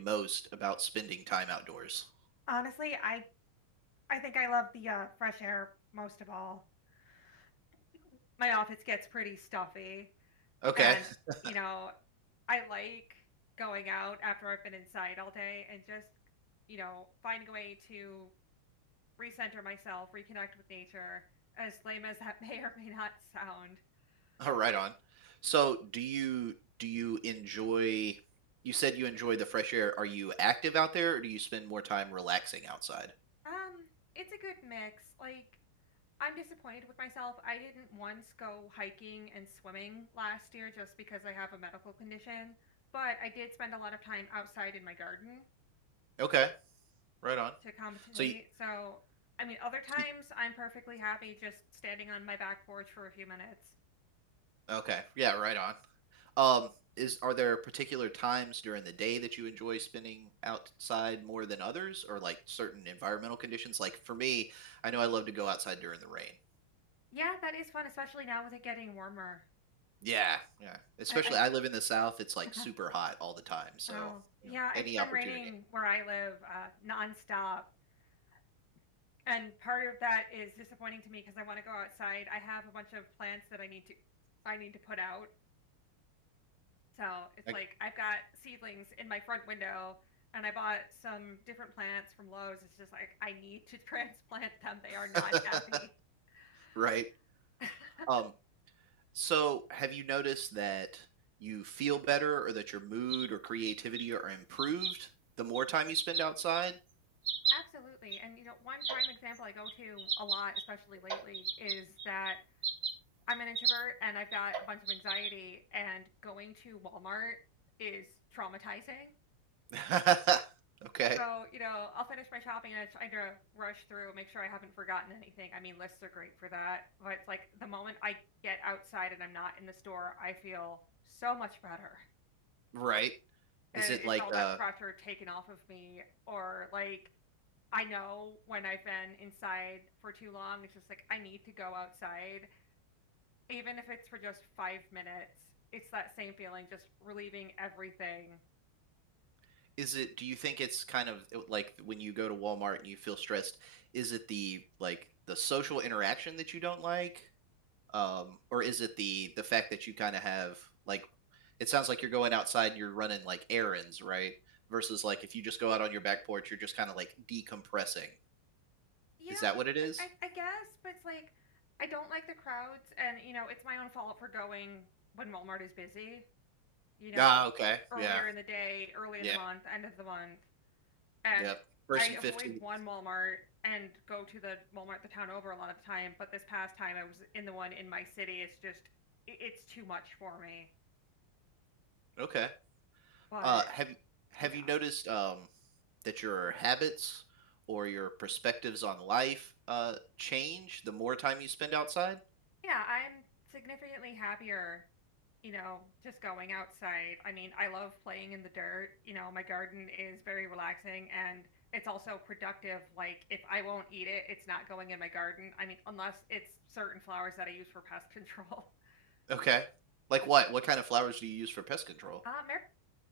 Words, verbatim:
most about spending time outdoors? Honestly, I I think I love the uh, fresh air most of all. My office gets pretty stuffy, Okay. and you know, I like going out after I've been inside all day and just, you know, finding a way to recenter myself, reconnect with nature, as lame as that may or may not sound. Oh, right on. So, do you do you enjoy? You said you enjoy the fresh air. Are you active out there, or do you spend more time relaxing outside? Um, it's a good mix. Like, I'm disappointed with myself. I didn't once go hiking and swimming last year just because I have a medical condition, but I did spend a lot of time outside in my garden Okay, right on. to So, you, compensate. So, I mean, other so you- times I'm perfectly happy just standing on my back porch for a few minutes. okay, yeah, right on. Um, is are there particular times during the day that you enjoy spending outside more than others, or like certain environmental conditions? Like for me, I know I love to go outside during the rain. Yeah, that is fun, especially now with it getting warmer. Yeah, yeah. I, Especially I I live in the South. It's like I super hot all the time. So, Oh, you know, yeah, it's any been opportunity. raining where I live uh, nonstop. And part of that is disappointing to me because I want to go outside. I have a bunch of plants that I need to I need to put out. So it's like I've got seedlings in my front window and I bought some different plants from Lowe's. It's just like I need to transplant them. They are not happy. Right. Um, so have you noticed that you feel better or that your mood or creativity are improved the more time you spend outside? Absolutely. And you know, one prime example I go to a lot, especially lately, is that I'm an introvert and I've got a bunch of anxiety, and going to Walmart is traumatizing. Okay. So, you know, I'll finish my shopping and I try to rush through, make sure I haven't forgotten anything. I mean, lists are great for that. But it's like the moment I get outside and I'm not in the store, I feel so much better. Right. Is And it it's like all that uh pressure taken off of me. Or like, I know when I've been inside for too long, it's just like I need to go outside, even if it's for just five minutes. It's that same feeling, just relieving everything. is it do you think it's kind of uh, like when you go to Walmart and you feel stressed, is it the like the social interaction that you don't like? Um, or is it the the fact that you kind of have like it sounds like you're going outside and you're running like errands, right? Versus like if you just go out on your back porch, you're just kind of like decompressing. Is Yeah, that what it I, I, is? I guess, but it's like I don't like the crowds, and you know, it's my own fault for going when Walmart is busy. You know, Ah, okay. Yeah. earlier in the day, early of the Yeah. month, end of the month, and Yep. First I and avoid fifteen. one Walmart and go to the Walmart the town over a lot of the time. But this past time, I was in the one in my city. It's just i- it's too much for me. Okay. Uh, But have you have you yeah. noticed um, that your habits or your perspectives on life uh, change the more time you spend outside? Yeah, I'm significantly happier, you know, just going outside. I mean, I love playing in the dirt. You know, my garden is very relaxing and it's also productive. Like, if I won't eat it, it's not going in my garden. I mean, unless it's certain flowers that I use for pest control. Okay. Like what? What kind of flowers do you use for pest control? Uh, mar-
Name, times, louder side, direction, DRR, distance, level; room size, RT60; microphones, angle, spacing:
voice 1, 0.0-2.1 10.6-11.0 24.4-28.2 28.6-33.1 46.2-46.5 47.2-47.5 48.1-48.3 54.7-55.8 56.1-56.7 57.0-66.3 70.0-74.1 74.4-75.4 95.1-95.6 96.8-97.1 98.1-98.3 99.1-101.1 101.4-105.1 105.4-106.8 119.7-120.5 120.8-121.2 132.7-133.1 133.8-134.6 149.8-155.0 155.3-157.3 157.9-161.0 161.6-164.3 164.7-168.1 169.3-170.0 177.1-178.2 179.2-179.4 181.4-181.5 181.9-182.1 192.2-192.5 193.4-193.9 194.3-195.5 196.0-197.2 197.7-202.2 219.3-219.7 220.1-222.2, right 9 dB, 70° right, 11 dB, 1.2 m, -34 dB
voice 2, 2.5-3.2 4.1-5.7 5.9-6.6 7.0-7.5 8.4-10.1 10.8-11.0 11.4-11.9 12.5-13.2 13.6-16.0 16.7-18.3 19.2-21.2 21.6-23.8 33.4-33.9 34.1-34.9 35.2-35.4 36.2-42.5 42.9-45.4 47.8-49.0 49.4-51.6 51.8-53.5 64.8-65.0 67.1-69.4 71.1-71.4 72.6-72.7 73.9-77.6 79.3-83.9 84.4-85.3 87.0-89.9 90.3-95.8 96.3-96.8 97.6-98.1 107.5-112.4 113.3-117.4 117.8-118.1 118.3-119.1 121.2-128.2 128.4-130.8 131.1-132.0 133.7-137.0 137.7-140.8 141.1-142.5 143.5-145.3 145.7-148.4 169.2-169.5 170.0-170.1 170.3-171.2 171.8-174.9 175.1-176.2 177.0-177.4 177.9-180.4 181.2-181.5 181.9-188.8 189.3-190.7 193.3-193.7 194.4-194.7 202.6-203.2 203.5-204.8 205.4-211.5 211.7-213.1 213.4-216.4 216.7-219.0 222.2-222.6, left 5 dB, 60° left, 9 dB, 1.5 m, -41 dB
sound 1, 103.1-104.0 104.6-104.9 105.5-105.6 105.9-106.2 106.5-106.6 107.3-107.6 108.1-108.2 108.8-109.1 109.7-109.8 110.0-110.6 111.0-112.3 112.6-112.9 113.3-113.8 114.3-115.3, right 6 dB, 40° right, 0.9 m, -34 dB
13.0 x 8.0 x 2.8 m, 0.28 s
omnidirectional pair, 2.4 m